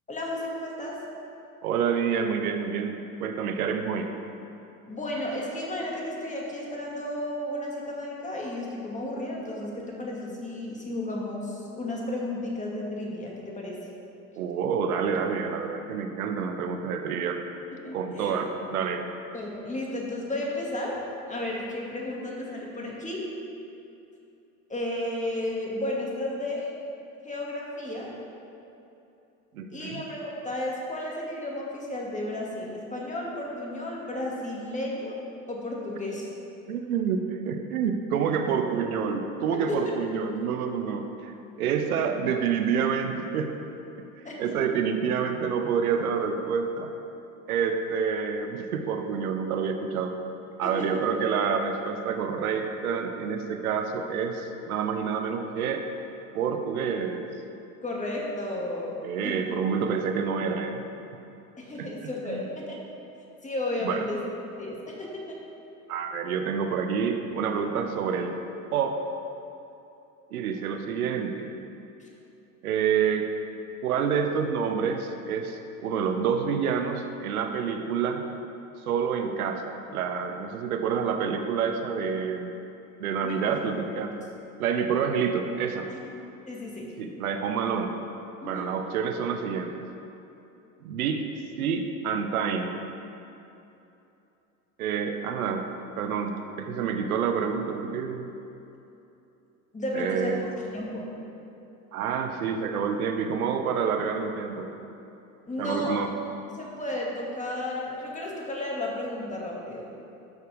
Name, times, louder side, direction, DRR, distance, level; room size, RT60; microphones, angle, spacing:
voice 1, 0.1-1.0 4.9-13.8 17.8-18.3 19.3-21.0 21.3-23.2 24.7-26.7 27.2-28.1 29.7-35.2 35.5-36.3 39.7-39.8 40.4-40.5 44.2-44.7 50.6-50.9 57.8-59.0 59.2-59.3 61.6-62.8 63.4-64.2 64.6-65.4 72.0-72.1 83.2-83.4 85.9-86.0 86.5-86.9 88.4-88.6 99.7-101.1 105.5-106.0 106.6-109.9, left 1 dB, 15° left, -3 dB, 2.3 m, -33 dB
voice 2, 1.6-4.1 14.4-17.4 17.9-19.1 29.5-30.0 36.7-43.5 44.4-46.9 47.5-50.1 50.6-55.8 56.3-57.2 59.0-60.8 61.8-61.9 62.3-62.4 63.8-64.0 65.9-68.3 68.7-69.0 70.3-71.5 72.6-73.3 73.8-78.2 78.9-82.6 83.0-84.2 84.6-85.9 87.0-88.0 88.4-89.8 90.8-91.2 91.6-92.8 94.8-95.7 96.0-98.3 99.9-100.4 101.9-104.7 105.6-106.1, right 6 dB, 90° right, 6 dB, 0.8 m, -28 dB
12.5 x 6.6 x 3.5 m, 2.8 s
hypercardioid pair, 80°, 43 cm